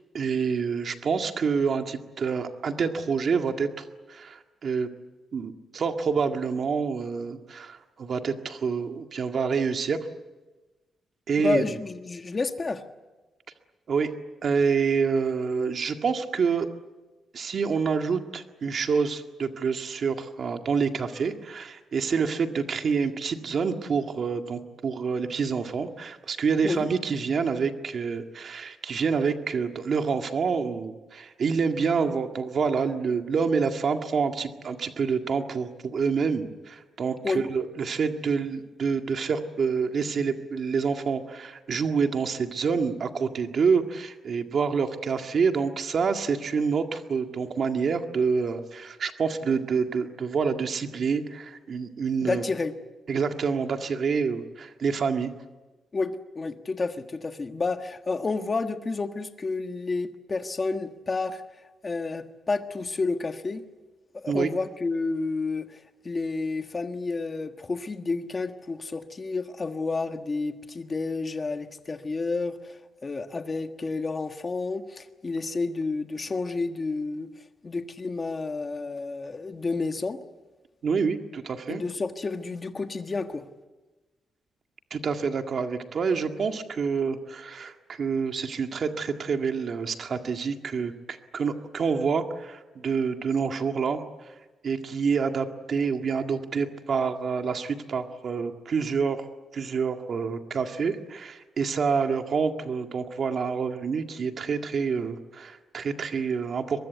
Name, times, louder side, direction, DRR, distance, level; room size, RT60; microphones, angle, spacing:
voice 1, 0.1-4.9 5.3-10.0 11.3-11.6 13.9-14.1 14.4-16.7 17.3-52.4 53.1-55.3 64.3-64.5 80.8-81.8 84.9-94.0 94.6-99.3 99.5-106.8, right 5 dB, 45° right, 5 dB, 1.9 m, -27 dB
voice 2, 11.4-12.8 26.6-26.9 37.2-37.5 52.2-52.7 55.9-61.4 61.8-63.6 64.1-77.3 77.6-80.2 81.7-83.4, left 3 dB, 25° left, 7 dB, 1.5 m, -30 dB
23.0 x 22.5 x 9.3 m, 1.2 s
wide cardioid pair, 165°, 0 cm